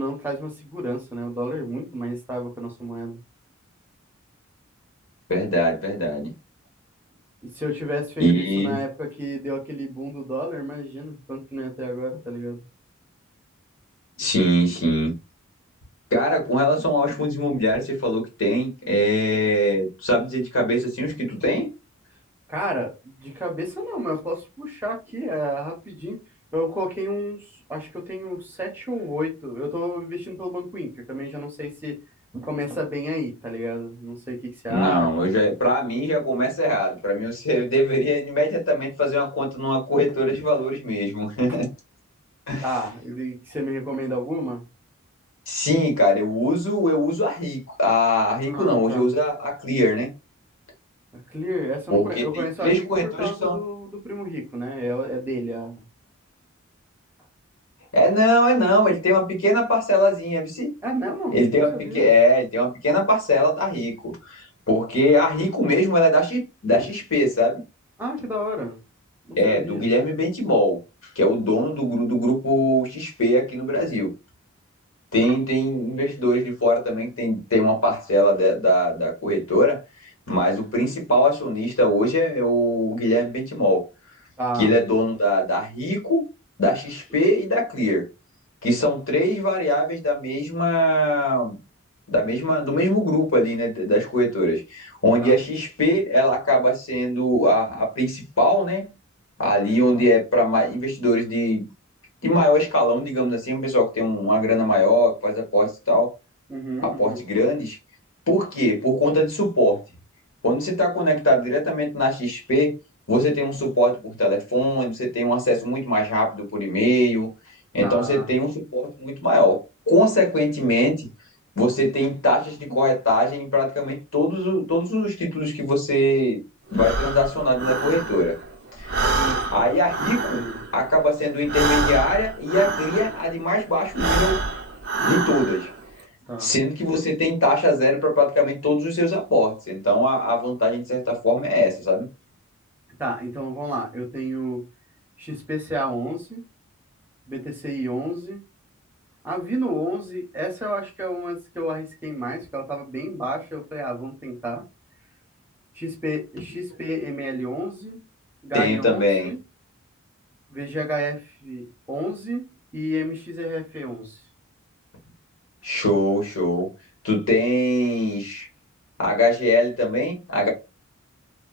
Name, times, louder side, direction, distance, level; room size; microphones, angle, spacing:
voice 1, 0.0-3.2 7.4-12.6 22.5-26.2 26.5-32.0 32.3-35.3 41.5-41.6 42.6-44.6 48.4-49.1 51.1-55.8 60.8-62.1 66.8-66.9 68.0-68.8 69.3-69.9 84.4-84.7 95.2-95.4 99.8-100.0 106.5-107.2 117.8-118.3 129.0-129.7 130.3-130.6 136.3-136.5 143.0-144.7 145.2-146.4 147.3-148.4 149.2-154.6 155.7-158.0 158.4-159.4 160.5-162.4 162.7-164.2, equal, 10° right, 0.7 m, -30 dB
voice 2, 5.3-6.3 8.2-8.8 14.2-15.1 16.1-21.7 34.7-41.7 42.5-42.6 45.5-50.1 51.9-53.6 57.9-60.7 61.3-67.6 69.4-70.8 71.1-74.1 75.1-79.8 80.3-83.8 84.5-86.2 86.6-88.1 88.6-91.6 92.1-98.9 99.4-101.6 102.2-106.1 106.8-107.8 108.3-109.8 110.4-112.7 113.1-117.3 117.7-119.6 119.9-121.1 121.6-126.4 126.7-128.3 128.8-129.1 129.5-130.4 130.7-134.4 135.0-135.7 136.4-142.1 158.5-159.3 165.6-166.7 167.0-168.5 169.0-170.5, left 1 dB, 85° left, 1.3 m, -21 dB
Breathing, 126.7-128.5 128.8-133.4 133.9-135.8, right 3 dB, 55° right, 0.6 m, -26 dB
3.4 x 2.2 x 2.3 m
head